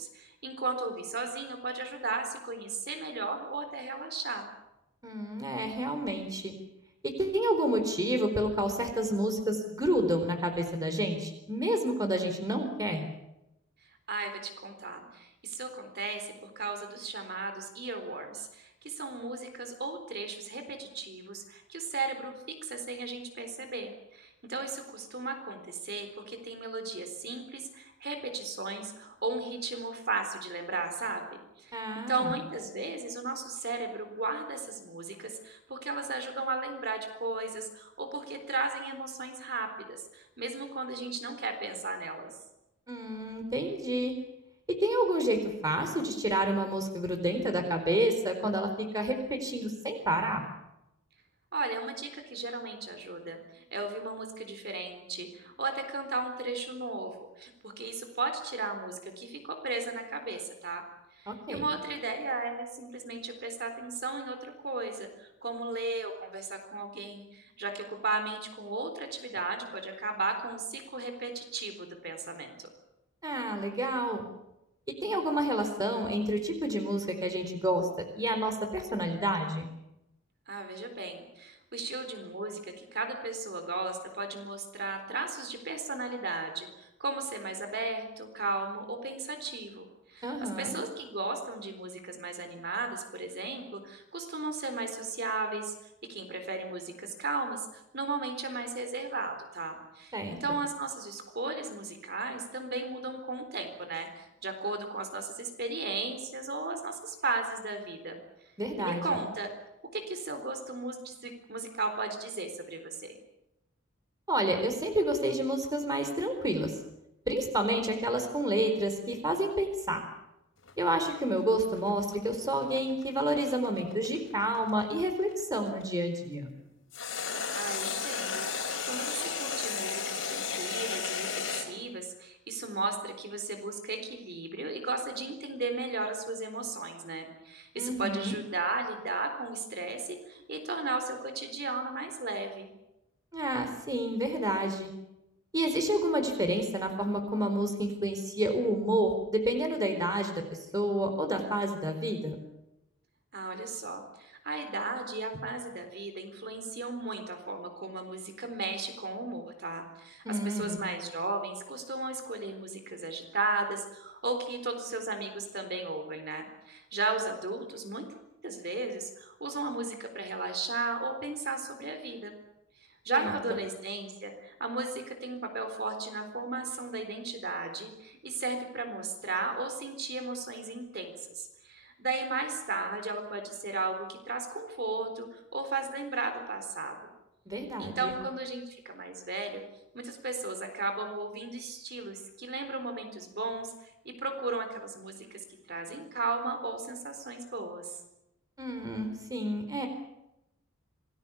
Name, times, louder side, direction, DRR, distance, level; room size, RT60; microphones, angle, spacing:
voice 1, 0.0-4.5 14.1-31.3 31.6-42.3 51.5-60.8 61.2-72.5 80.5-95.7 96.1-100.1 100.4-108.2 108.8-109.5 109.9-113.2 127.5-142.7 153.3-168.0 168.4-172.3 173.0-187.0 187.8-189.6 189.9-195.4 195.7-197.9, right 3 dB, 55° right, 8 dB, 4.0 m, -35 dB
voice 2, 5.0-6.5 7.0-13.0 31.7-32.3 42.9-44.1 44.8-50.4 61.3-61.7 73.2-74.3 75.0-77.9 78.2-79.7 90.2-90.8 100.1-100.4 108.6-109.2 114.3-116.7 117.3-120.0 120.8-126.5 137.8-138.3 143.3-144.9 145.5-150.4 150.7-152.4 160.2-160.8 173.1-173.6 187.5-188.1 198.6-199.9, right 1 dB, 20° right, 7 dB, 4.2 m, -30 dB
sound 1, 120.6-125.8 126.9-131.7, left 6 dB, 70° left, 5.7 m, -34 dB
27.5 x 20.5 x 7.1 m, 0.89 s
head